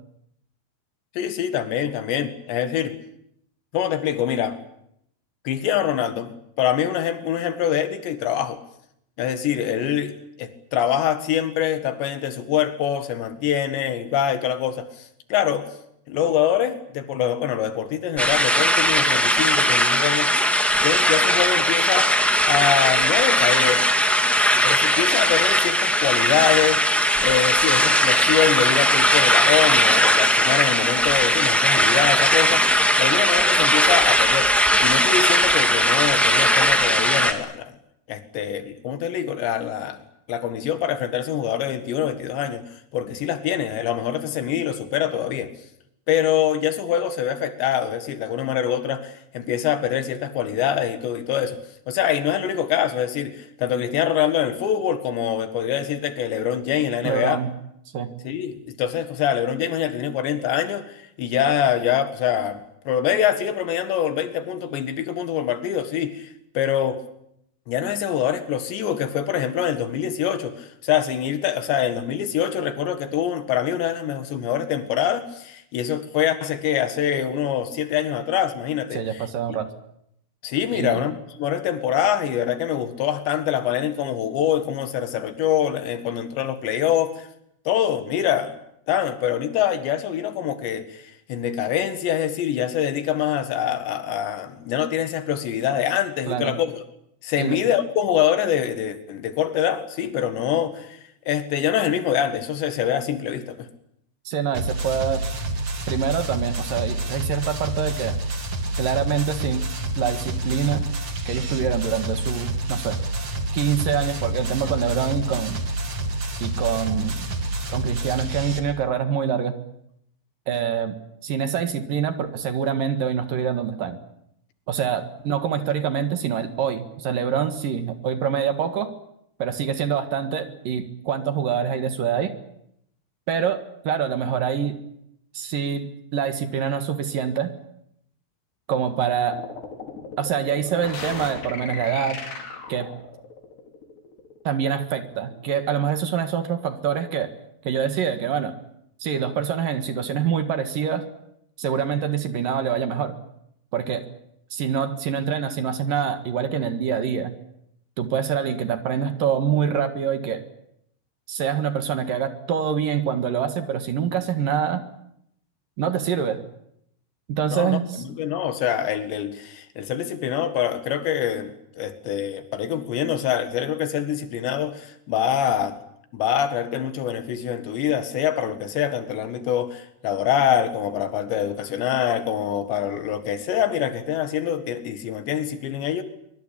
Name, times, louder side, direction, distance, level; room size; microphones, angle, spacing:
voice 1, 1.2-3.0 3.7-4.6 5.5-8.6 9.2-15.7 16.1-20.3 20.8-22.2 22.5-23.9 24.6-32.7 33.0-37.7 38.1-40.0 40.3-42.7 42.9-45.5 46.1-51.6 51.9-57.4 58.2-66.3 66.6-67.0 67.7-79.6 80.4-87.3 87.7-88.6 88.9-91.0 91.3-96.8 97.2-101.0 101.3-103.7 167.5-175.8 176.1-186.0, left 10 dB, 90° left, 4.0 m, -24 dB
sound 1, 18.2-37.3, equal, ahead, 0.9 m, -19 dB
voice 2, 57.0-57.5 57.9-58.1 78.9-79.7 80.7-81.0 96.3-96.5 97.4-97.6 104.3-105.2 105.9-108.2 108.8-109.6 110.0-110.8 111.3-113.0 113.5-115.6 116.4-117.2 117.7-119.6 120.5-121.0 121.2-124.0 124.7-128.9 129.4-132.3 133.3-134.8 135.3-137.5 138.7-139.4 140.2-142.2 142.7-142.9 144.4-147.3 147.6-148.5 149.0-151.0 151.6-153.2 153.7-154.0 154.5-157.3 158.0-160.4 161.3-164.8 165.8-166.4 167.3-168.0, right 8 dB, 60° right, 3.1 m, -25 dB
sound 2, 104.5-118.6, right 1 dB, 40° right, 2.8 m, -28 dB
sound 3, 139.3-145.5, left 5 dB, 75° left, 6.2 m, -37 dB
24.5 x 23.5 x 8.6 m
omnidirectional pair, 4.9 m